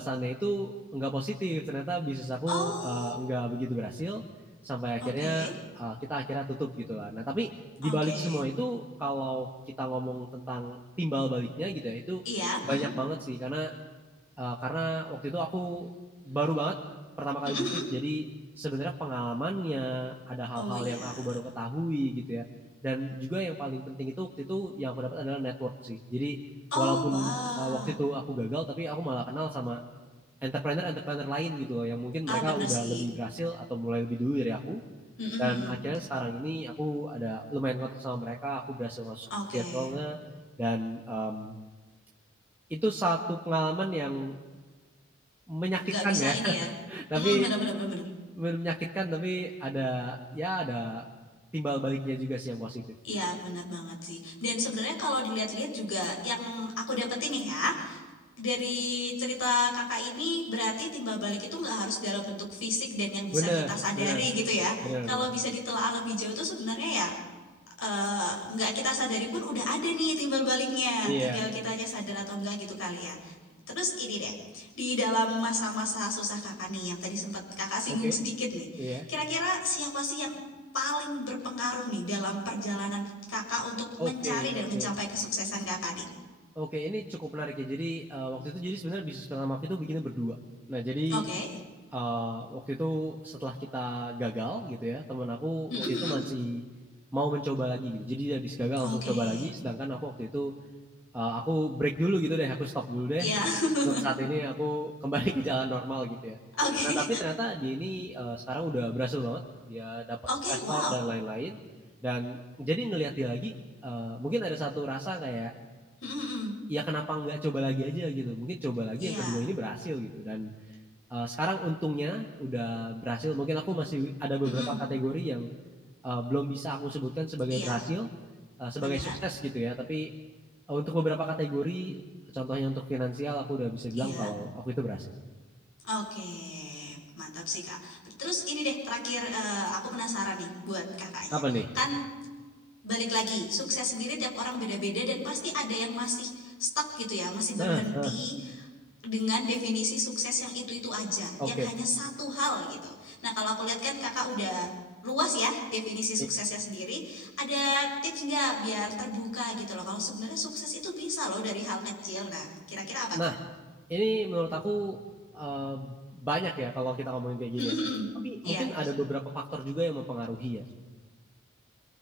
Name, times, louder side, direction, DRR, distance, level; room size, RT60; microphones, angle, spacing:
voice 1, 0.0-4.2 4.6-5.5 5.7-9.5 9.8-12.2 12.6-13.7 14.4-15.9 16.2-16.8 17.2-18.2 18.6-22.4 22.8-26.4 26.7-29.8 30.4-34.8 35.4-40.2 40.6-41.5 42.7-44.3 45.5-46.5 46.9-47.5 48.4-51.1 51.5-52.8 63.3-64.2 64.8-65.3 71.0-71.4 77.9-78.2 78.8-79.1 84.0-84.9 86.5-90.4 90.7-91.2 91.9-96.6 97.1-100.5 101.1-103.3 103.8-106.4 106.8-106.9 107.2-110.2 110.5-111.6 112.0-113.5 113.8-115.5 116.7-120.5 121.1-125.5 126.0-128.1 128.6-130.1 130.7-132.0 132.3-135.1 141.3-141.7 147.6-148.1 151.4-151.7 163.1-163.4 163.9-165.0 165.3-167.7 168.2-170.7, right 1 dB, 10° right, -3 dB, 1.6 m, -32 dB
voice 2, 2.5-3.1 5.0-5.5 7.8-8.4 12.3-12.9 17.4-17.8 20.6-21.2 26.7-27.9 32.3-33.1 35.2-35.8 39.3-40.0 45.8-46.7 47.1-48.1 53.0-58.0 58.4-67.1 67.8-73.3 73.7-80.4 80.7-86.1 91.1-91.5 95.7-96.2 98.8-99.5 103.2-104.0 106.6-107.2 110.3-111.0 116.0-116.5 119.0-119.4 124.4-124.8 127.5-127.8 128.8-129.1 133.9-134.3 135.8-141.4 141.7-142.1 142.8-148.7 149.0-154.7 155.0-163.2 167.6-168.1 168.4-168.7, left 1 dB, 85° left, 0 dB, 7.1 m, -32 dB
29.0 x 23.0 x 5.2 m, 1.3 s
head